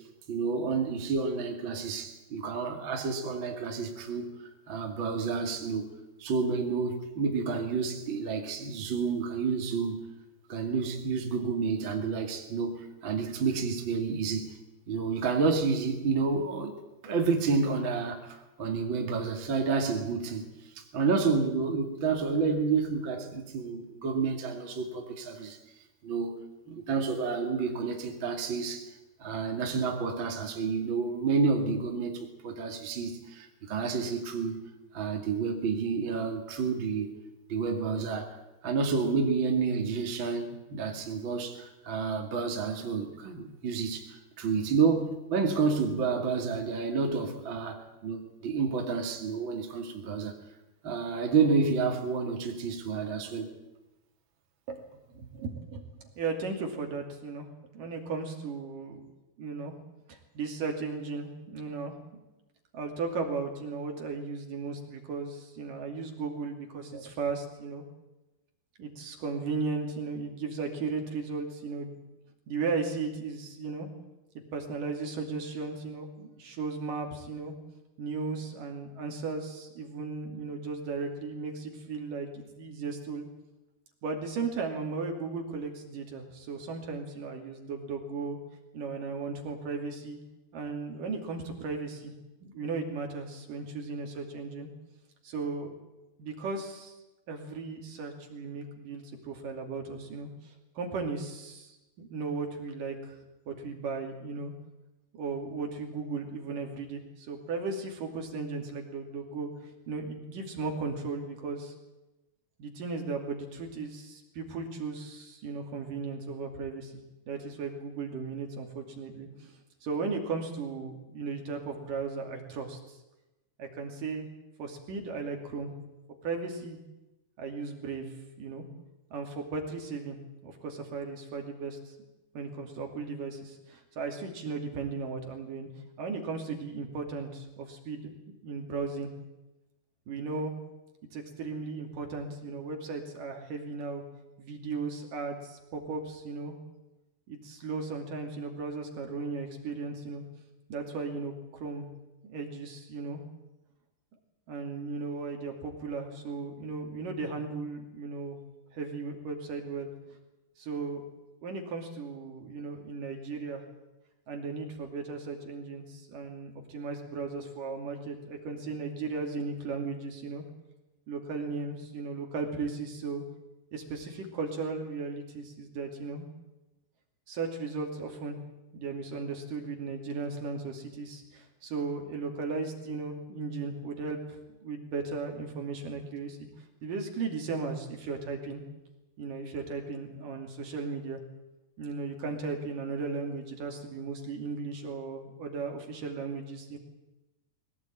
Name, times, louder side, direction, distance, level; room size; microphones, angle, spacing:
voice 1, 0.3-5.9 6.2-10.0 10.5-14.6 14.9-16.7 17.0-20.5 20.7-25.6 26.0-26.4 26.7-28.9 29.2-34.6 34.9-37.1 37.5-50.4 50.8-53.5, right 5 dB, 35° right, 2.4 m, -30 dB
voice 2, 55.1-57.5 57.7-59.0 59.4-59.7 60.1-62.0 62.7-67.8 68.8-72.0 72.5-73.9 74.5-77.5 78.0-83.3 84.0-88.4 88.7-90.2 90.5-92.1 92.4-94.7 95.2-95.7 96.2-96.9 97.3-103.2 103.5-104.5 105.2-111.7 112.6-117.0 117.3-123.0 123.6-124.3 124.6-125.7 126.2-126.8 127.4-128.7 129.1-132.0 132.3-135.7 136.0-138.1 138.4-139.1 140.1-140.5 141.1-144.0 144.4-146.6 147.3-150.2 150.7-151.9 152.2-153.2 154.5-158.4 158.7-159.9 160.6-161.0 161.4-163.6 164.3-170.4 171.1-173.2 173.7-176.3 177.3-178.4 178.7-186.5 186.8-188.6 189.2-191.2 191.8-196.8, right 4 dB, 55° right, 4.0 m, -36 dB
21.5 x 18.0 x 9.1 m
omnidirectional pair, 4.7 m